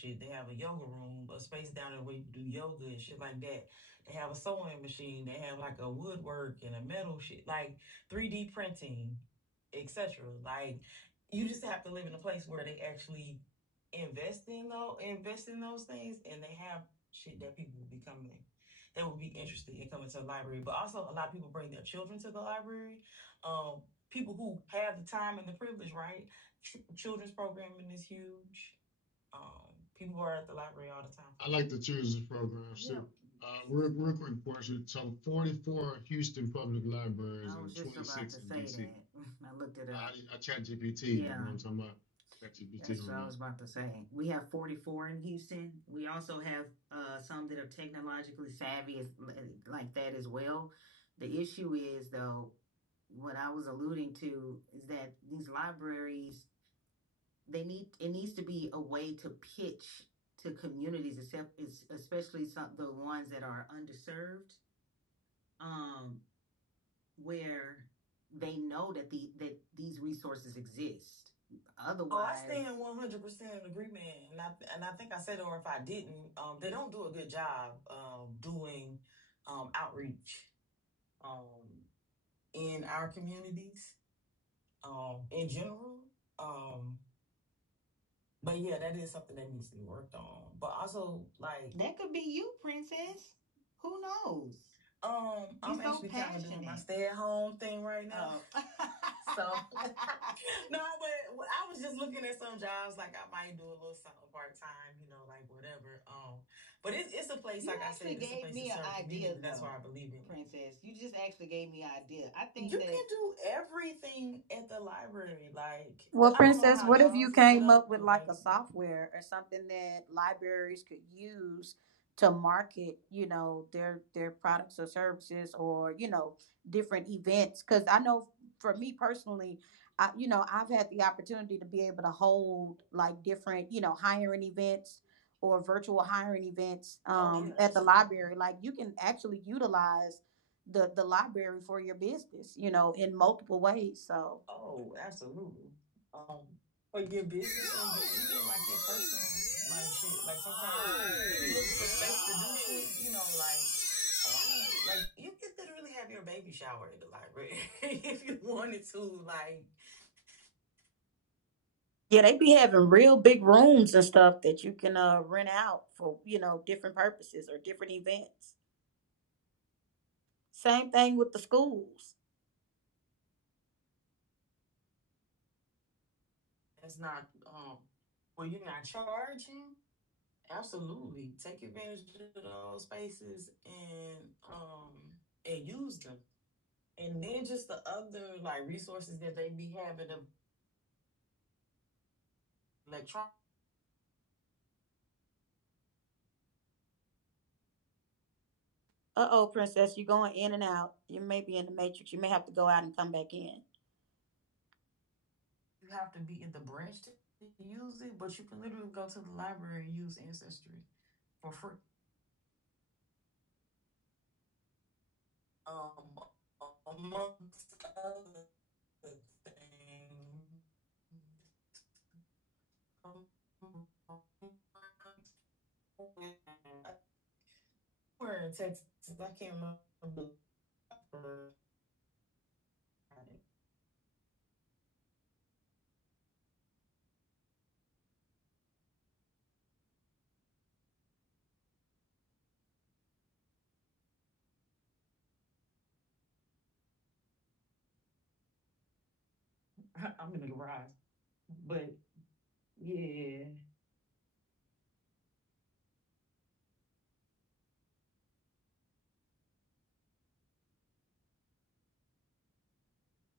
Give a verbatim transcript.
shit. They have a yoga room, a space down there where you do yoga and shit like that. They have a sewing machine. They have like a woodwork and a metal shit, like three D printing, et cetera. Like, you just have to live in a place where they actually invest in those, invest in those things, and they have shit that people will be coming, that will be interested in coming to the library. But also, a lot of people bring their children to the library. Um, people who have the time and the privilege, right? Ch- children's programming is huge. Um, people are at the library all the time. I like the children's program. So, yeah. uh, real, real quick question. So, forty-four Houston public libraries and twenty-six in D C. That. I looked it up. I, I chat G P T. Yeah. You know what I'm talking about? Chat G P T. That's what I was about to say. We have forty-four in Houston. We also have uh, some that are technologically savvy like that as well. The issue is, though, what I was alluding to is that these libraries, they need it needs to be a way to pitch to communities, except especially some the ones that are underserved, um, where they know that the that these resources exist. Otherwise, oh, I stand one hundred percent in agreement, and I and I think I said it, or if I didn't, um, they don't do a good job um, doing um, outreach um, in our communities um, in general. Um, But yeah, that is something that needs to be worked on. But also, like, that could be you, Princess. Who knows? Um, I'm so actually kind of doing my stay-at-home thing right now. Oh. So no, but I was just looking at some jobs. Like, I might do a little something part-time, you know, like whatever. Um, but it's it's a place. You like I said, it's a place me to serve an idea. Though, that's why I believe in Princess. You just actually gave me an idea. I think you that... can do everything at the library. Like, well, Princess, what if you came up with like a software or something that libraries could use to market, you know, their their products or services, or, you know, different events? Because I know for me personally, I, you know, I've had the opportunity to be able to hold like different, you know, hiring events or virtual hiring events um, yes. at the library. Like, you can actually utilize the the library for your business, you know, in multiple ways. So, oh, absolutely. Um, for your business, and even like your personal. Like shit, like sometimes you look for space to do shit, you know, like, um, like you could literally have your baby shower in the library if you wanted to, like. Yeah, they be having real big rooms and stuff that you can uh, rent out for, you know, different purposes or different events. Same thing with the schools. It's not, um, well, you're not charging. Absolutely, take advantage of those spaces and um and use them. And then just the other like resources that they be having, the electronic. Uh oh, Princess, you're going in and out. You may be in the matrix. You may have to go out and come back in. You have to be in the branch to use it, but you can literally go to the library and use Ancestry for free. Um, amongst other things. Um, we're in Texas. I can't remember. I'm in the garage, but yeah.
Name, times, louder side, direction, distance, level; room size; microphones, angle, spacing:
voice 1, 0.0-9.2 9.7-13.4 13.9-16.8 17.1-23.8 24.1-28.7 29.3-31.6 72.1-80.5 81.2-81.8 82.5-83.9 84.8-86.1 86.4-87.0 88.4-91.7 95.0-98.4 99.4-110.4 112.6-118.3 137.1-138.0 144.5-145.8 146.1-146.6 146.9-160.5 176.8-177.8 178.4-179.7 180.5-185.2 185.4-186.2 187.0-190.3 192.9-193.3 205.8-207.1 207.4-210.8 211.4-211.7 215.7-216.3 216.6-218.4 219.0-219.2 219.6-220.6 221.1-221.4 223.0-223.2 223.6-223.8 224.1-225.1 226.0-227.0 227.5-227.6 228.2-228.7 229.0-229.8 230.0-230.3 231.1-231.5 233.1-233.4 249.9-250.9 251.5-251.9 252.8-253.6, equal, 10° right, 0.8 m, -44 dB
voice 2, 31.4-33.0 33.4-38.9 39.9-41.9 42.6-43.3, left 3 dB, 60° left, 0.5 m, -38 dB
voice 3, 32.7-33.0 37.4-40.1 41.1-41.6 42.3-52.5 53.1-56.4 57.5-60.0 60.4-64.4 65.6-66.2 67.2-67.8 68.3-71.2 71.8-72.5 91.7-93.3 93.8-94.7 95.6-96.8 98.1-100.3 107.6-109.7 110.3-113.0, right 2 dB, 80° right, 0.7 m, -42 dB
voice 4, 116.1-118.2 118.5-120.8 121.1-121.7 122.2-126.3 126.7-128.2 128.6-129.5 130.0-134.8 135.4-140.1 140.7-144.4 162.1-168.3 170.6-171.9 199.2-203.6, right 7 dB, 60° right, 0.4 m, -28 dB
sound 1, 147.4-155.0, left 2 dB, 15° left, 1.1 m, -34 dB
2.9 x 2.0 x 3.1 m
head